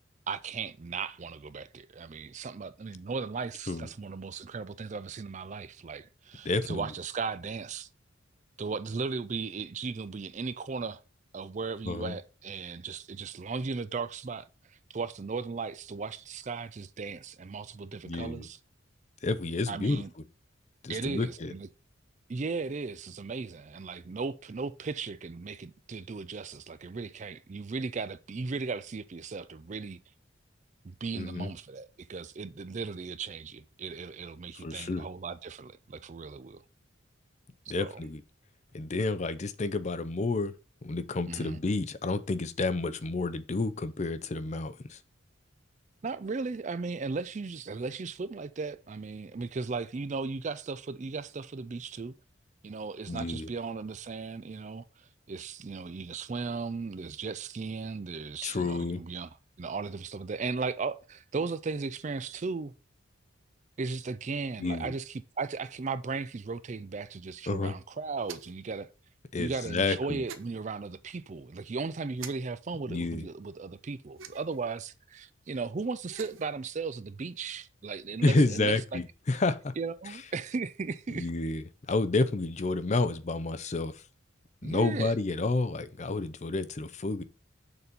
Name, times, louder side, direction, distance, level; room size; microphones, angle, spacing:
voice 1, 0.3-7.9 8.6-11.0 11.3-18.6 19.7-20.1 20.9-21.7 22.3-30.0 30.8-36.6 37.8-37.9 41.3-41.6 46.0-52.1 52.6-59.3 59.6-62.7 63.8-68.9 69.4-79.0 79.8-81.3 84.6-85.1, right 4 dB, 35° right, 0.4 m, -36 dB
voice 2, 6.4-6.9 11.9-12.1 18.0-18.5 19.2-20.0 20.8-21.5 31.1-31.5 34.6-35.1 37.7-38.2 38.7-40.5 40.8-45.0 53.1-53.5 58.4-59.0 64.6-64.9 67.5-67.8 69.3-70.2 72.9-73.3 78.2-79.7 81.2-84.0 84.6-87.2, left 3 dB, 35° left, 0.5 m, -30 dB
sound 1, 68.2-68.7 70.3-70.5 72.2-72.3 74.2-74.6 76.0-76.5, right 7 dB, 80° right, 0.8 m, -44 dB
6.8 x 4.1 x 5.2 m
head